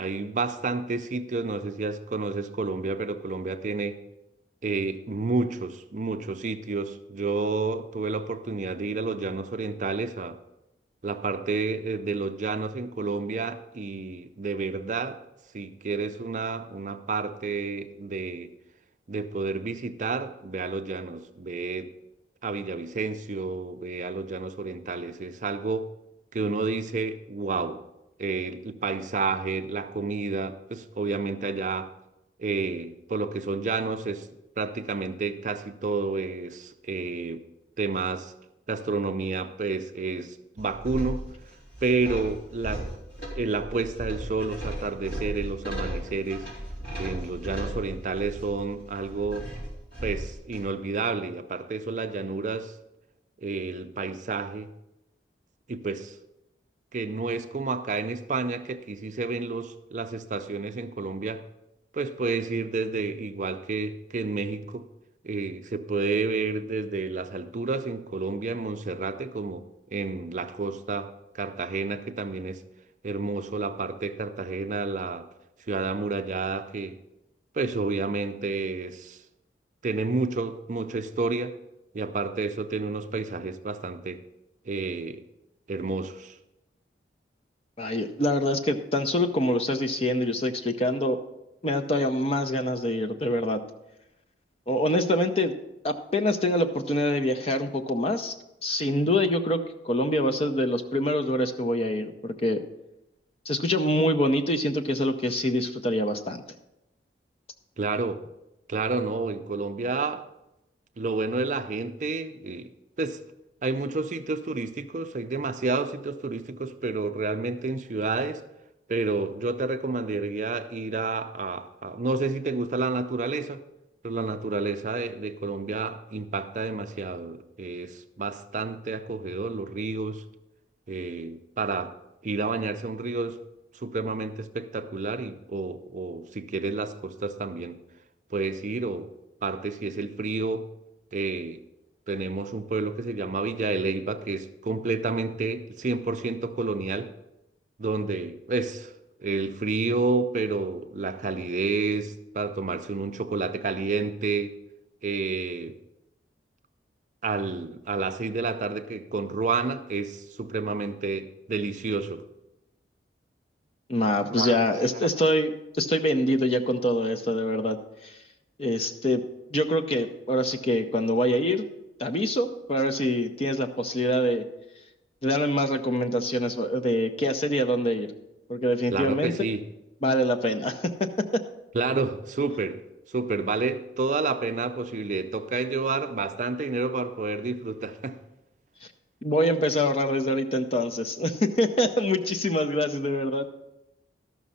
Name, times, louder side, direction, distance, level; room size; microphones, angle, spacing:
voice 1, 0.0-4.0 4.6-10.4 11.0-15.2 15.5-18.5 19.1-21.9 22.4-25.9 26.3-27.8 28.2-31.9 32.4-34.3 34.6-37.4 37.8-38.3 38.7-41.2 41.8-42.8 43.4-46.5 47.0-49.5 50.0-52.7 53.4-54.7 55.7-56.1 56.9-61.4 61.9-64.9 65.2-69.6 69.9-72.6 73.0-75.3 75.7-77.0 77.5-79.2 79.8-81.5 81.9-84.2 84.7-85.2 85.7-86.4 107.8-108.2 108.7-110.3 111.0-112.7 113.0-113.2 113.6-118.4 118.9-123.6 124.0-130.2 130.9-131.9 132.2-133.4 133.7-137.8 138.3-139.1 139.4-140.7 141.1-141.6 142.1-147.1 147.8-148.9 149.2-154.5 155.0-155.8 157.2-162.2 164.3-164.6 165.0-165.1 178.9-179.6 181.7-182.8 183.1-188.2, right 3 dB, 40° right, 0.5 m, -30 dB
sound 1, 40.6-50.6, right 1 dB, 80° left, 4.2 m, -36 dB
voice 2, 87.8-91.2 91.6-93.6 94.7-95.5 95.8-98.3 98.6-99.6 99.8-102.6 103.5-106.4 163.9-168.2 168.6-169.2 169.5-171.6 172.0-174.4 175.2-178.1 178.5-179.3 180.0-181.1 181.3-181.4 189.2-193.5, equal, 30° left, 0.7 m, -25 dB
13.0 x 6.2 x 5.5 m
head